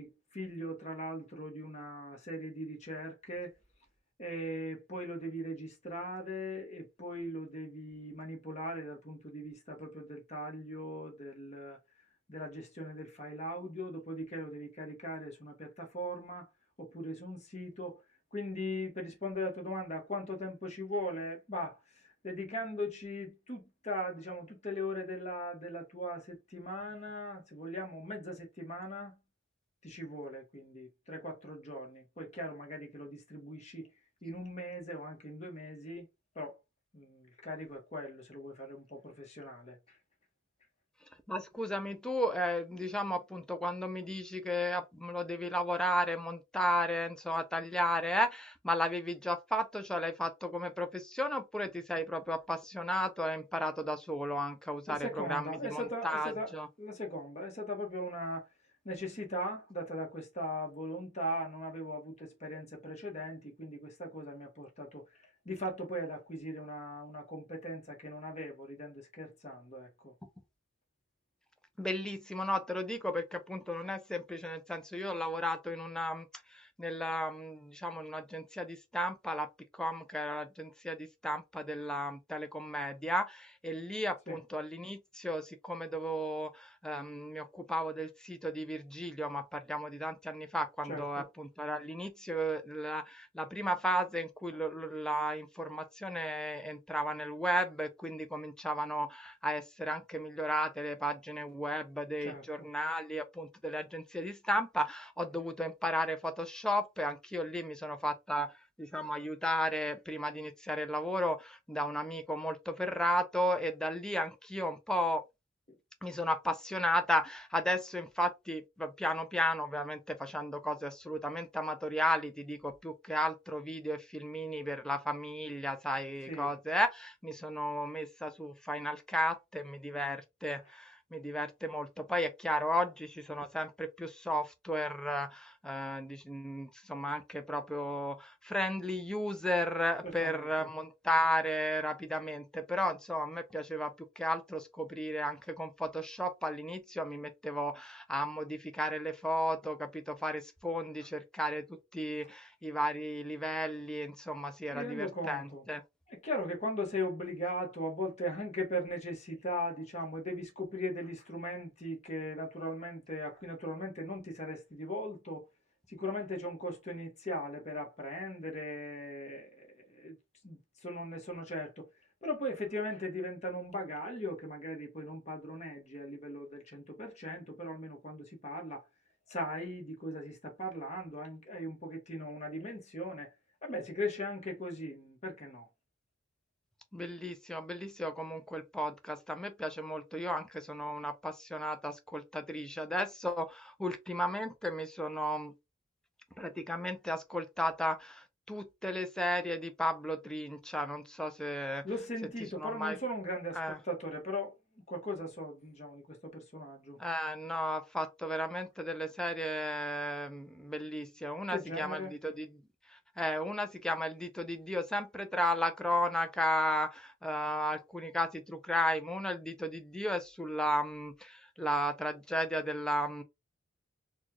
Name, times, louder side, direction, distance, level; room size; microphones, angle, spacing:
voice 1, 0.0-3.5 4.2-11.8 12.3-16.5 16.8-18.0 18.3-29.2 29.8-33.9 34.2-36.1 36.3-36.6 36.9-40.0 54.9-56.5 56.8-58.5 58.8-70.1 84.3-84.4 90.9-91.3 102.2-102.7 126.3-126.5 140.0-140.7 154.7-155.6 156.1-165.4 165.9-170.2 170.4-171.9 172.2-178.8 179.3-183.3 183.6-185.7 201.8-204.5 204.9-207.0 211.5-212.1, equal, 35° left, 1.4 m, -39 dB
voice 2, 41.3-56.7 71.8-115.2 116.0-155.8 186.9-195.5 196.4-201.8 202.6-203.0 203.6-203.8 207.0-212.6 212.9-223.2, equal, 5° left, 0.5 m, -34 dB
4.1 x 2.4 x 2.9 m
head